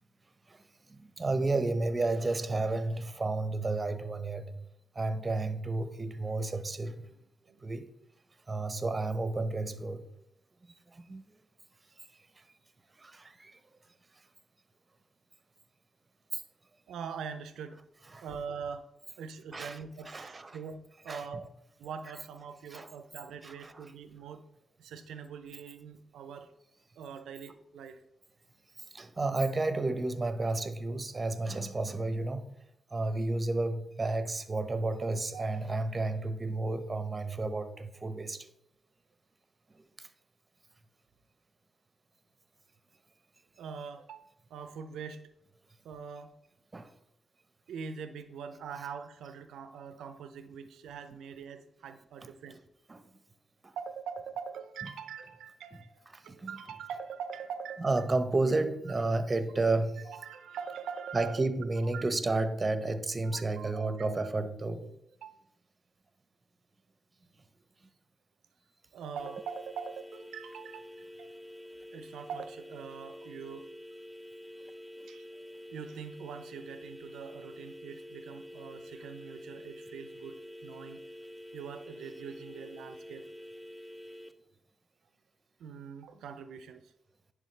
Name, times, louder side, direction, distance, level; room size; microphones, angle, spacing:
voice 1, 0.9-4.6 4.9-7.1 7.6-7.9 8.5-10.1 10.9-11.2 13.0-13.6 16.3-16.4 18.1-18.3 19.5-19.8 20.0-20.6 21.1-21.2 22.7-22.9 23.4-23.9 28.9-32.5 32.9-38.5 40.0-40.1 46.7-46.9 52.9-53.0 53.6-53.7 55.7-55.8 56.1-56.5 57.8-60.1 61.1-64.9, right 2 dB, 35° right, 0.7 m, -32 dB
voice 2, 16.9-17.8 18.2-21.5 21.8-24.4 24.8-26.5 27.0-28.0 35.3-35.6 43.6-45.2 45.8-46.3 47.7-52.6 53.8-58.1 60.0-61.4 61.8-62.0 63.2-64.4 65.2-65.4 68.9-71.3 71.9-73.7 75.1-81.0 81.5-83.3 85.6-86.9, right 6 dB, 90° right, 0.5 m, -43 dB
sound 1, 69.2-84.3, equal, ahead, 0.4 m, -48 dB
10.5 x 3.5 x 3.2 m
supercardioid pair, 50°, 0 cm